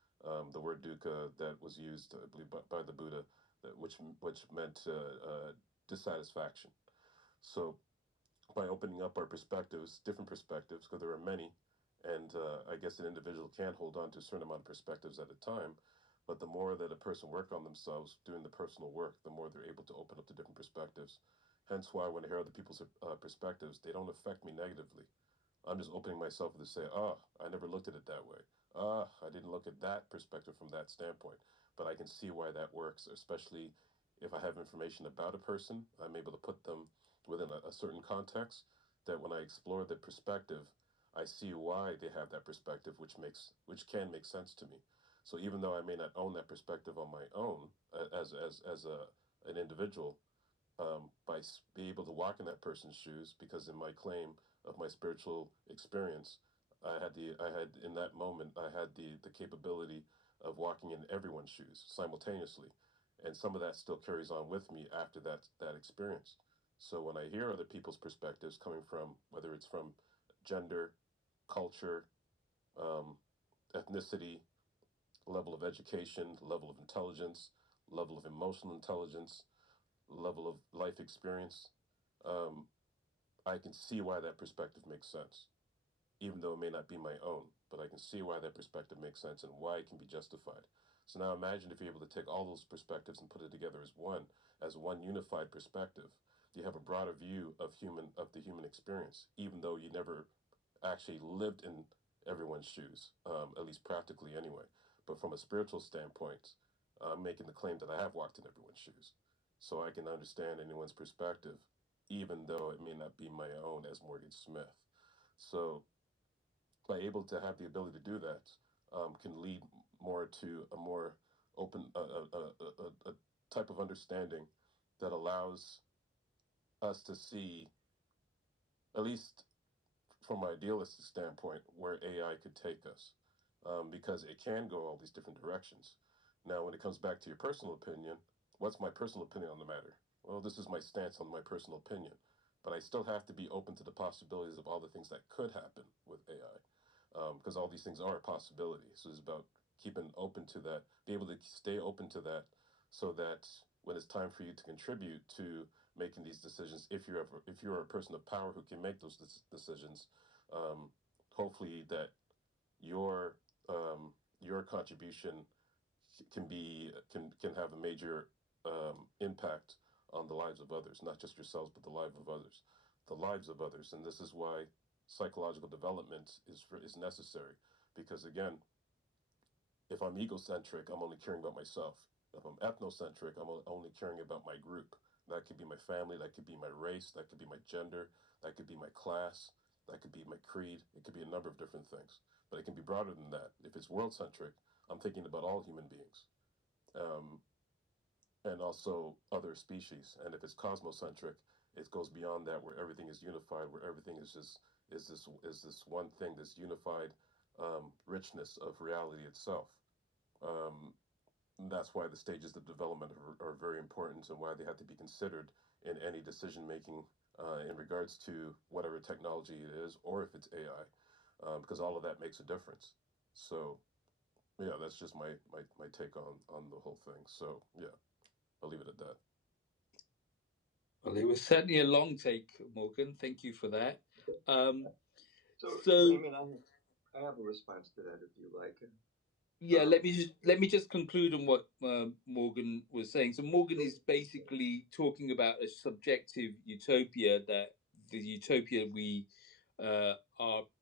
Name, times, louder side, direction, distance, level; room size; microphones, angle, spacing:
voice 1, 0.2-5.6 5.9-6.7 7.0-7.8 8.6-11.5 12.0-21.2 21.7-25.0 25.6-28.4 28.7-33.7 34.2-36.9 37.2-38.6 39.1-40.7 41.1-49.1 49.4-50.2 50.8-54.3 54.6-56.4 56.8-60.0 60.4-62.7 63.2-66.3 66.8-69.9 70.4-70.9 71.5-72.0 72.8-73.2 73.7-74.4 75.3-77.5 77.9-79.8 80.1-81.7 82.2-82.6 83.5-85.5 86.2-96.1 96.5-100.3 100.8-101.8 102.3-106.5 107.0-109.1 109.6-111.6 112.1-115.8 116.9-118.6 118.9-121.1 121.6-123.2 123.5-124.5 125.0-125.8 126.8-127.7 128.9-129.3 130.2-133.1 133.6-135.9 136.2-138.2 138.6-140.0 140.2-142.2 142.6-146.6 146.9-149.4 149.8-150.8 151.1-152.4 152.9-160.9 161.3-162.1 162.8-163.4 163.7-164.1 164.4-165.5 166.1-168.3 168.6-169.6 170.1-174.7 175.1-177.6 178.0-178.6 179.9-182.0 182.3-184.8 185.3-189.5 189.9-192.2 192.5-194.5 194.9-196.2 196.9-197.4 198.4-201.3 201.7-204.6 204.9-207.1 207.6-209.7 210.4-210.9 211.6-215.5 215.8-217.1 217.4-222.9 223.4-223.8 224.6-228.0 228.6-229.2, right 2 dB, 30° right, 0.5 m, -45 dB
voice 2, 231.0-233.9 234.5-234.8 235.8-236.2 239.6-247.7 248.1-249.2 249.8-250.6, left 4 dB, 60° left, 0.6 m, -32 dB
voice 3, 235.6-236.6 237.1-239.0 239.7-240.0 243.8-243.9, right 2 dB, 85° right, 1.2 m, -43 dB
4.5 x 2.0 x 3.4 m
head